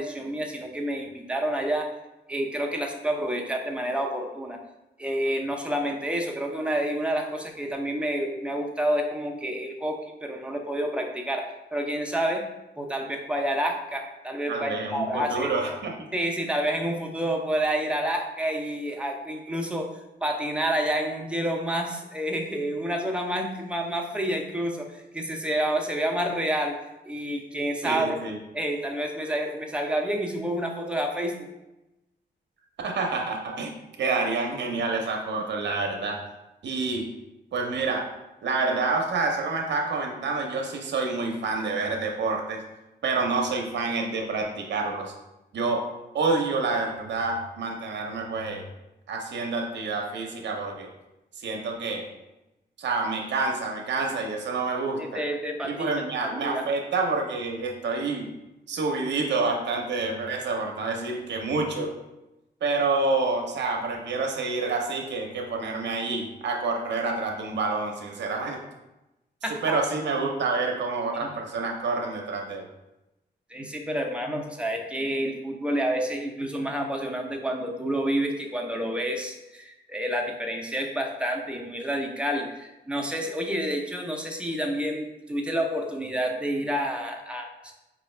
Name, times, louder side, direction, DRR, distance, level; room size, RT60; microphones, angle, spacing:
voice 1, 0.0-1.9 2.3-4.6 5.0-12.5 12.8-15.7 16.1-19.9 20.2-28.2 28.5-31.5 55.0-56.6 69.4-69.8 71.3-71.4 73.5-87.7, right 1 dB, 5° right, 2 dB, 0.6 m, -29 dB
voice 2, 14.5-15.9 27.8-28.4 32.8-33.7 34.0-36.2 36.6-37.1 37.5-38.1 38.4-42.6 43.0-45.1 45.5-45.9 46.1-48.6 49.1-50.9 51.4-52.1 52.8-55.2 55.6-58.3 58.7-61.9 62.6-68.6 69.5-72.7, right 3 dB, 75° right, 2 dB, 0.6 m, -28 dB
4.5 x 2.4 x 3.2 m, 0.97 s
cardioid pair, 70°, 18 cm